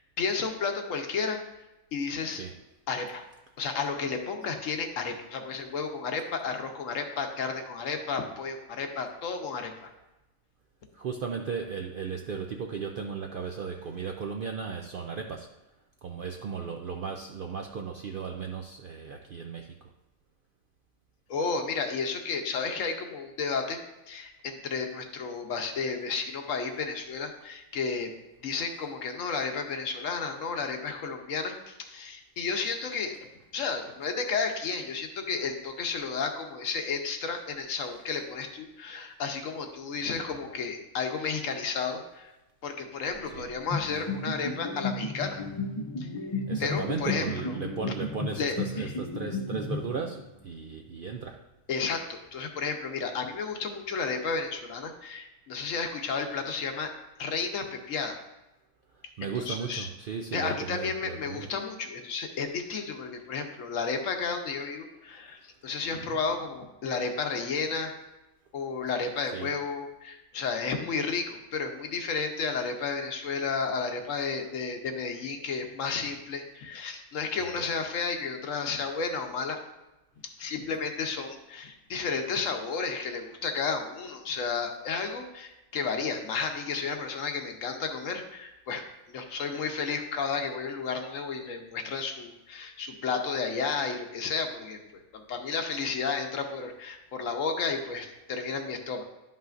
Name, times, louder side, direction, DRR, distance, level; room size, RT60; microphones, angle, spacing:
voice 1, 0.2-1.4 1.9-2.4 2.9-3.2 3.6-9.9 21.3-23.8 24.1-28.1 28.4-33.2 33.5-42.3 42.6-45.4 46.0-47.5 48.4-48.9 51.7-56.9 57.2-58.2 59.5-59.9 60.3-67.9 68.5-79.6 80.4-88.8 89.1-99.0, left 5 dB, 70° left, 5 dB, 1.2 m, -32 dB
voice 2, 10.9-15.5 16.0-19.8 43.2-43.5 46.5-51.4 58.9-61.5 65.1-65.4 66.1-66.2 69.3-69.5 77.6-77.7, right 6 dB, 65° right, 3 dB, 0.5 m, -36 dB
sound 1, 43.7-50.4, left 3 dB, 45° left, 0.3 m, -34 dB
11.0 x 5.6 x 2.5 m, 1.0 s
omnidirectional pair, 1.4 m